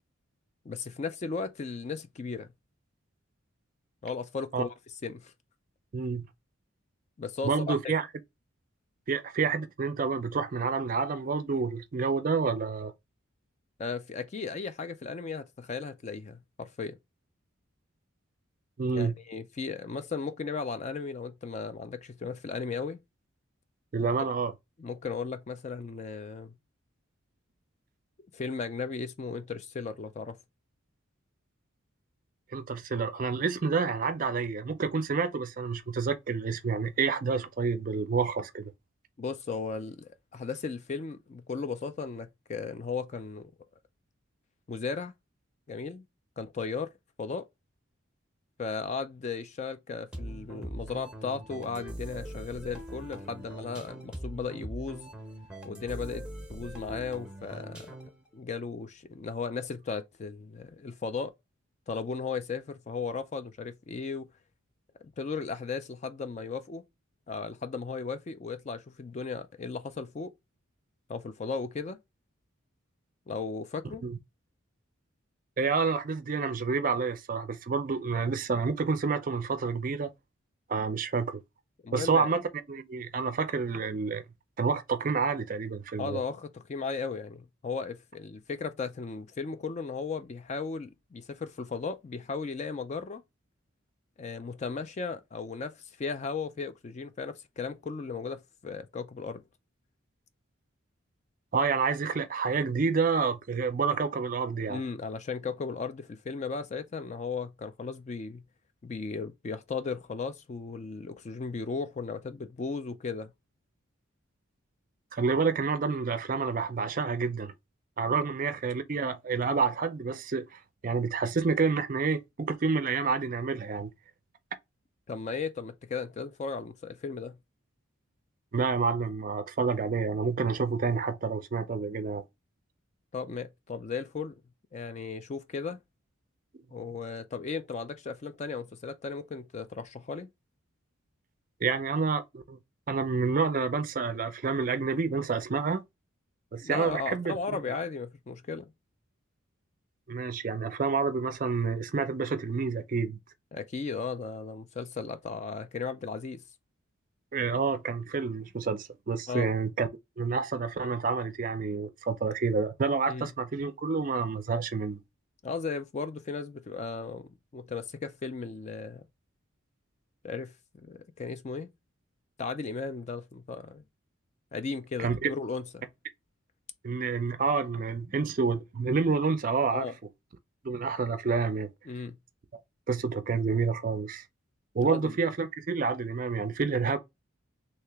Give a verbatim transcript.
بس في نفس الوقت الناس الكبيرة، أو الأطفال الكبار اه. في السن. مم. بس هو برضه الصراحة في حلو. حد في في حتة إن أنت بتروح من عالم لعالم برضه الجو ده ولا؟ آه، في أكيد أي حاجة في الأنمي هتتخيلها هتلاقيها حرفيا. مم. يعني في مثلا ممكن نبعد عن أنمي لو أنت ما, ما عندكش اهتمامات في الأنمي أوي. للأمانة اه. ممكن أقول لك مثلا آه، فيلم أجنبي اسمه انترستيلر، لو تعرفه. انترستيلر، أنا الاسم ده يعني عدى عليا، ممكن أكون سمعته بس أنا مش متذكر الاسم. يعني إيه أحداثه طيب بالملخص كده؟ بص، هو ال- أحداث الفيلم بكل بساطة إنك إن هو كان مزارع جميل، كان طيار في فضاء. فقعد يشتغل ك- في المزرعة بتاعته، وقعد الدنيا شغالة زي الفل لحد ما لقى المحصول بدأ يبوظ، والدنيا بدأت تبوظ معاه. فجاله ش- إن هو الناس اللي بتاعت ال- الفضاء طلبوه إن هو يسافر، فهو رفض ومش عارف إيه. تدور الأحداث لحد ما يوافقوا، آه، لحد ما هو يوافق ويطلع يشوف الدنيا إيه اللي حصل فوق أو في الفضاء وكده، لو فاكره. مم. هي اه الأحداث دي أنا مش غريبة عليا الصراحة، بس برضه أنا لسه ممكن أكون سمعته من فترة كبيرة، آه مش فاكره. بس هو المهم، عامة يعني أنا فاكر ال... ال... كان واخد تقييم عالي تقريبا الفيلم اه ده ده. واخد تقييم عالي قوي. يعني هو الف- الفكرة بتاعت الفيلم كله ان هو بيحاول بيسافر في الفضاء، بيحاول يلاقي مجرة آه، متماشية او نفس فيها هواء وفيها اكسجين وفيها نفس الكلام كله اللي موجودة في في كوكب الارض. اه يعني عايز يخلق حياة جديدة غير- بره كوكب الأرض يعني. امم علشان كوكب الارض في الفيلم بقى ساعتها ان هو كان خلاص بي بي بيحتضر خلاص، والاكسجين بيروح والنباتات بتبوظ وكده. خلي بالك النوع ده من الأفلام أنا بحب بعشقها جدا، على الرغم إن هي خيالية إلى أبعد حد، بس يعني بتحسسنا كده إن إحنا إيه ممكن في يوم من الأيام عادي نعملها يعني. طب ما ايه، طب ما انت كده انت لازم تتفرج على المس- الفيلم ده. لا يا معلم أتفرج عليه، أنا ممكن أشوفه تاني حتى لو سمعت قبل كده. طب ما طب زي الفل، يعني شوف كده. وطب ايه، انت ما عندكش افلام تانية او مسلسلات تانية ممكن ت- ترشحها لي؟ يعني أنا أنا من النوع اللي أنا بنسى الأفلام الأجنبي، بنسى أسمائها، بس يعني أنا لا، بحب افلام عربي ال- عادي مفيش مشكلة. ماشي يعني أفلام عربي مثلا سمعت الباشا تلميذ أكيد. اكيد، اه ده ده مسلسل بتاع كريم عبد العزيز. اه كان فيلم مش مسلسل، بس اه. يعني كان من احسن الافلام اللي اتعملت يعني الفتره الاخيره ده, ده لو قعدت امم اسمع فيه اليوم كله ما ما ازهقش منه. اه، زي برضه في ناس بتبقى متمسكة في فيلم ال- مش عارف كان اسمه ايه، بتاع عادل امام ده، بتاع- قديم كده، كان النمر إيه؟ والانثى. ان ان اه إن الانس وال- النمر والانثى اه اه. عارفه، ده من احلى الافلام يعني. امم قصته كانت جميله خالص. اه وبرضه دي. في افلام كتير لعادل امام، يعني في الارهاب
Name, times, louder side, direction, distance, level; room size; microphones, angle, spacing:
voice 1, 0.7-2.5 4.0-4.7 5.0-5.3 7.2-7.9 13.8-17.0 18.9-23.0 24.0-24.1 24.8-26.6 28.3-30.4 39.2-43.5 44.7-45.1 45.7-46.1 46.4-46.9 47.2-47.4 48.6-55.0 55.6-58.0 58.3-61.3 61.9-64.3 65.2-66.8 67.3-70.3 71.1-72.0 73.3-74.0 81.8-82.3 86.0-93.2 94.2-99.4 104.7-108.4 108.8-113.3 125.1-127.4 133.1-134.4 134.7-135.8 136.7-140.3 146.6-148.7 153.5-156.4 159.3-159.5 163.1-163.3 165.4-169.1 170.2-171.7 172.4-173.8 174.5-175.9 179.7-179.9 181.9-182.2 184.8-185.1, left 5 dB, 35° left, 0.3 m, -36 dB
voice 2, 5.9-6.3 7.4-8.1 9.1-12.9 18.8-19.2 23.9-24.5 32.5-38.7 74.0-74.2 75.6-80.1 80.7-81.4 81.9-82.4 82.7-84.2 84.6-86.2 101.5-104.8 115.1-117.5 118.0-123.9 128.5-132.2 141.6-142.6 142.9-145.8 146.5-147.6 150.1-153.2 157.3-159.9 160.2-165.0 175.0-175.3 176.8-179.9 180.6-181.7 182.9-184.3 184.7-187.0, right 5 dB, 40° right, 0.4 m, -29 dB
sound 1, 50.1-58.3, right 1 dB, 5° right, 0.7 m, -42 dB
3.2 x 2.8 x 3.4 m
head